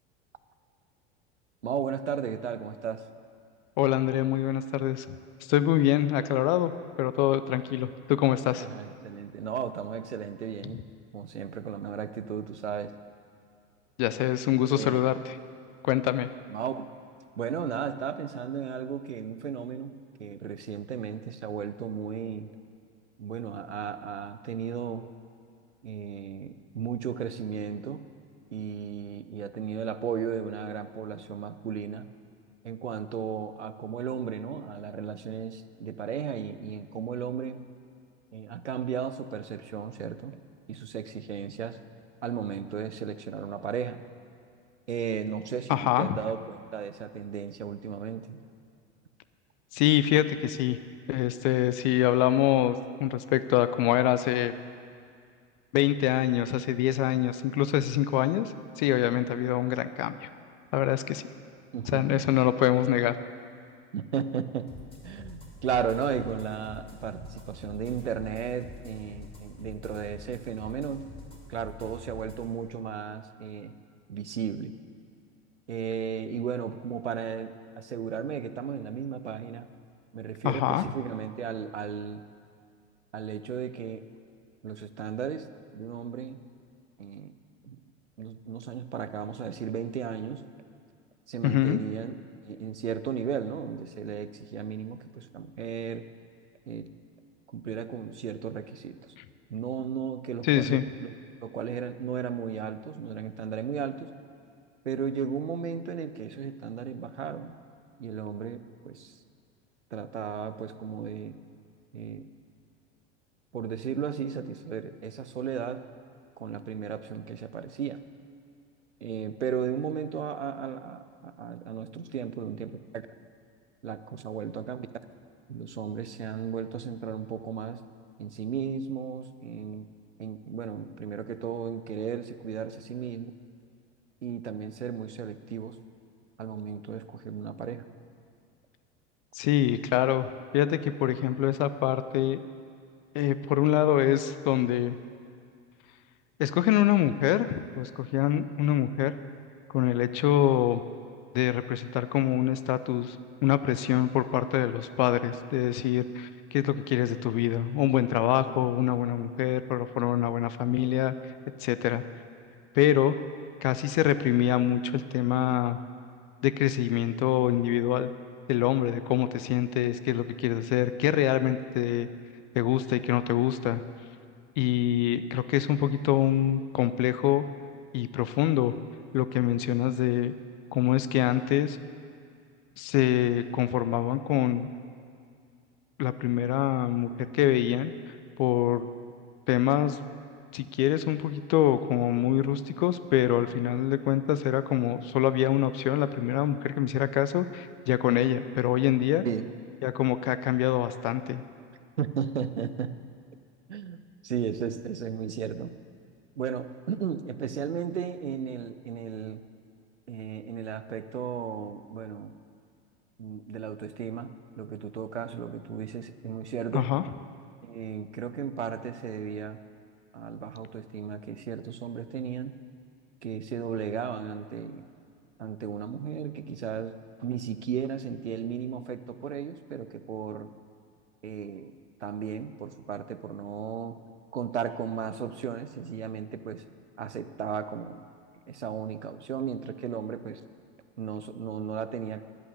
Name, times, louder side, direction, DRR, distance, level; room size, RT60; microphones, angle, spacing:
voice 1, 1.6-3.1 8.6-10.8 11.1-12.9 14.6-15.1 16.5-16.9 17.4-19.9 20.2-22.5 23.2-25.1 25.8-28.0 28.5-32.1 32.6-37.6 38.3-40.4 40.7-41.8 42.2-44.0 44.9-48.4 61.7-62.2 63.9-71.1 71.5-73.8 74.1-74.7 75.7-79.7 80.1-82.2 83.1-84.0 84.6-86.4 87.0-87.3 87.6-87.8 88.2-90.4 91.3-92.1 92.5-96.0 96.7-96.9 97.5-99.0 99.5-101.1 101.4-104.1 104.8-107.5 108.0-109.2 109.9-111.4 111.9-112.2 113.5-115.8 116.4-118.0 119.0-123.0 123.8-124.9 125.5-127.8 128.2-129.9 130.2-133.3 134.2-135.8 136.4-137.9 199.2-199.5 202.0-202.9 203.7-205.7 206.4-209.4 210.1-212.3 213.2-216.9 217.6-219.6 220.1-222.5 223.2-224.8 225.4-230.5 231.2-231.7 232.0-234.0 234.3-236.6 237.0-238.0 238.5-240.4 241.0-242.2, right 8 dB, 80° right, 13 dB, 0.6 m, -35 dB
voice 2, 3.8-5.1 5.5-6.7 7.0-8.7 10.6-10.7 14.0-15.4 15.8-16.3 45.7-46.1 49.7-50.8 51.1-54.5 55.7-60.3 60.7-61.2 61.9-63.1 80.4-80.9 91.4-91.8 100.4-100.8 139.3-140.3 140.5-142.4 143.1-145.0 146.4-149.1 149.7-150.8 151.3-153.2 153.4-161.1 161.6-162.0 162.8-163.1 163.6-165.8 166.4-168.1 168.5-172.1 172.5-173.8 174.6-177.4 177.9-178.7 179.1-180.3 180.7-181.8 182.8-184.7 186.0-187.9 188.4-188.9 189.5-190.0 190.5-199.2 199.8-201.4 216.7-217.0, left 13 dB, 45° left, 14 dB, 0.5 m, -25 dB
sound 1, 64.7-72.5, left 2 dB, 15° left, 2.6 m, -46 dB
11.0 x 8.2 x 8.0 m, 2.2 s
figure-of-eight pair, 75°, 34 cm